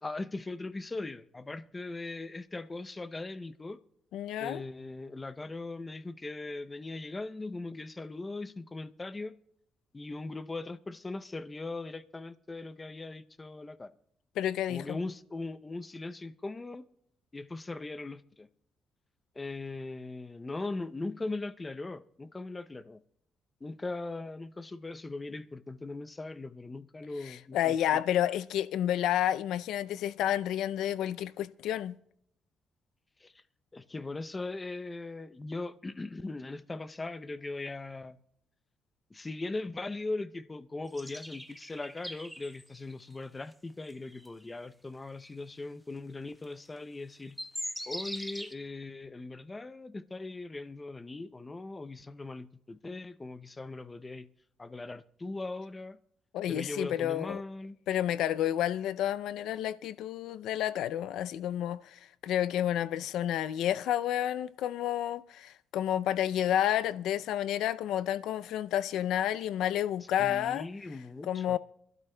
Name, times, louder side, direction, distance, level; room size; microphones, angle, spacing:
voice 1, 0.0-3.8 4.4-9.3 9.9-13.9 14.7-16.9 17.3-18.5 19.4-23.0 23.6-28.0 33.2-33.3 33.7-38.2 39.1-47.4 47.9-54.3 54.6-56.0 56.5-57.8 70.2-71.6, left 2 dB, 20° left, 0.6 m, -39 dB
voice 2, 4.1-4.6 14.4-15.0 27.3-32.0 56.3-57.4 57.9-70.7 71.3-71.6, left 11 dB, 85° left, 0.4 m, -30 dB
sound 1, 41.0-42.9 43.5-43.6 44.1-44.3 45.2-45.3 46.8-46.9 47.1-48.5, equal, ahead, 1.0 m, -41 dB
27.5 x 12.0 x 2.2 m
cardioid pair, 90°, 0 cm